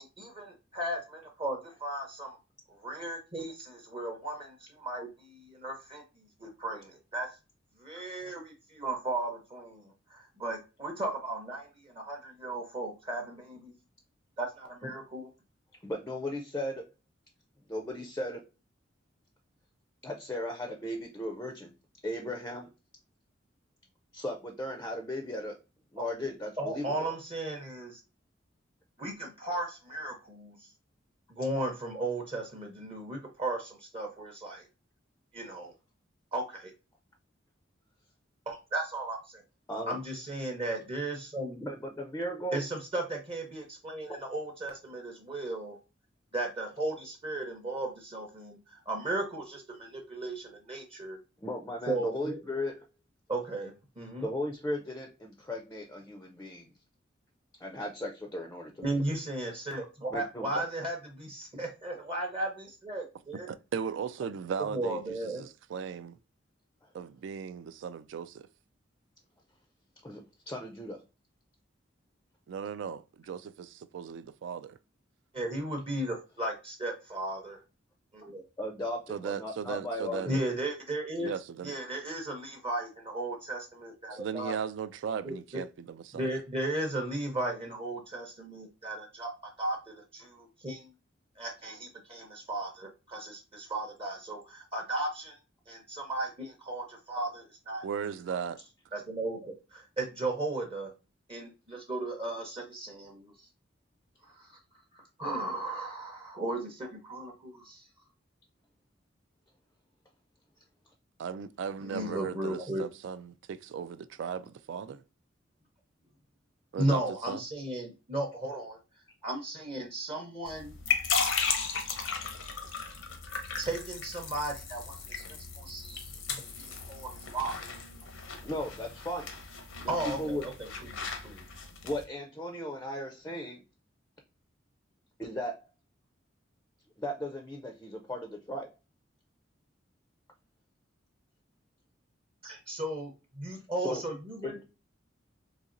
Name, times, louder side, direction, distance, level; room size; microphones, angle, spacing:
voice 1, 0.0-2.4 2.7-7.3 7.8-13.7 14.4-15.3 26.6-28.0 29.0-30.7 31.3-34.7 35.3-35.7 36.3-36.7 38.5-39.4 39.9-41.6 42.5-45.8 46.3-51.2 51.9-52.4 53.3-54.3 58.8-63.5 64.7-65.5 75.3-77.6 78.1-78.4 80.3-81.3 81.6-84.5 85.2-85.6 86.1-89.3 89.6-90.9 91.4-95.4 95.7-97.8 98.9-100.9 101.3-103.5 104.2-104.5 104.9-107.9 111.8-112.9 116.8-118.8 119.2-120.7 123.6-125.2 125.5-126.1 126.6-127.6 129.9-131.4 142.4-144.6, right 1 dB, 30° right, 0.7 m, -36 dB
voice 2, 7.9-8.3 14.8-14.9 15.8-16.8 17.7-18.4 20.0-21.7 22.0-22.7 24.1-25.6 25.9-27.1 39.7-40.0 41.6-42.6 44.1-44.2 51.4-52.8 54.2-56.7 57.6-59.2 60.1-60.5 70.0-71.0 78.6-80.4 128.4-129.3 129.8-130.4 131.8-133.6 135.2-135.6 137.0-138.7 143.8-144.0 144.4-144.6, left 1 dB, 15° left, 0.4 m, -36 dB
voice 3, 63.5-66.2 66.9-68.5 72.5-74.8 79.1-80.4 81.2-81.7 84.1-86.3 97.8-98.6 111.2-115.0 116.7-117.0 117.3-117.4, right 7 dB, 65° right, 0.3 m, -37 dB
sound 1, 120.5-132.0, left 5 dB, 85° left, 0.8 m, -36 dB
4.0 x 2.8 x 2.5 m
head